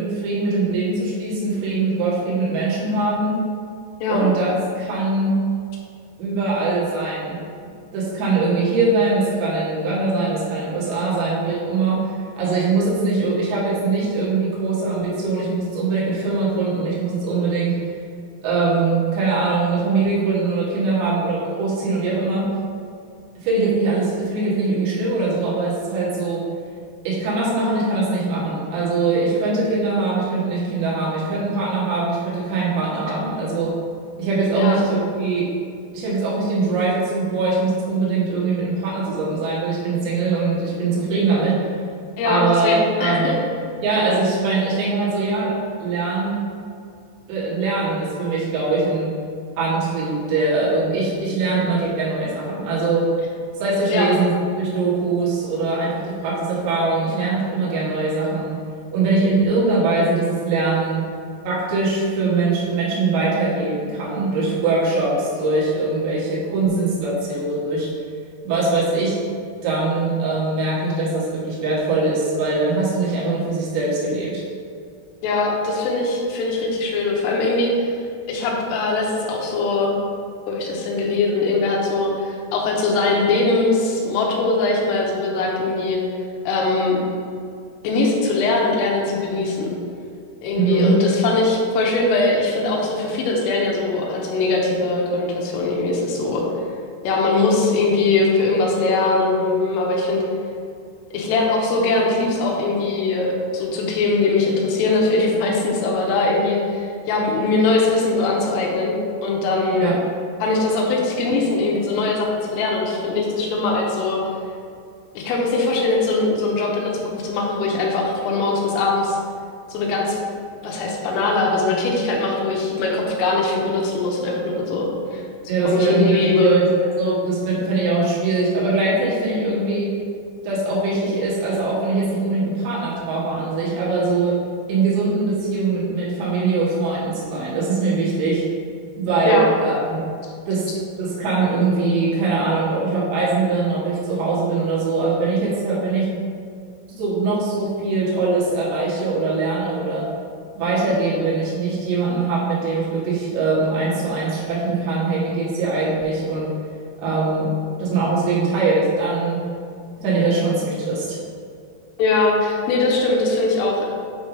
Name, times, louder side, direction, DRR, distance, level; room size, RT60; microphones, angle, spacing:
voice 1, 0.0-3.4 4.1-5.4 6.2-7.4 7.9-12.0 12.4-17.8 18.4-22.5 23.4-26.5 27.1-33.8 34.2-35.5 35.9-41.6 42.3-42.7 43.0-43.3 43.8-45.5 45.8-46.4 47.3-49.1 49.6-53.1 53.6-58.6 58.9-61.1 61.5-67.9 68.5-69.2 69.6-74.4 90.5-91.0 109.8-110.0 125.5-126.7 127.0-129.9 130.4-134.4 134.7-138.4 139.0-140.0 140.5-146.2 146.9-150.1 150.6-156.5 157.0-157.5 157.8-159.4 160.0-161.2, right 3 dB, 85° right, -7 dB, 4.4 m, -22 dB
voice 2, 4.0-4.3 34.6-34.8 42.2-43.4 53.9-54.1 75.2-78.0 78.3-80.0 80.5-86.0 86.5-87.0 87.8-89.7 90.4-96.4 97.1-100.2 101.1-109.9 110.4-114.2 115.2-119.2 119.7-120.2 120.6-125.2 125.7-126.5 139.3-139.5 162.0-163.9, left 3 dB, 85° left, -2 dB, 3.5 m, -21 dB
9.0 x 3.2 x 5.0 m, 2.4 s
omnidirectional pair, 5.9 m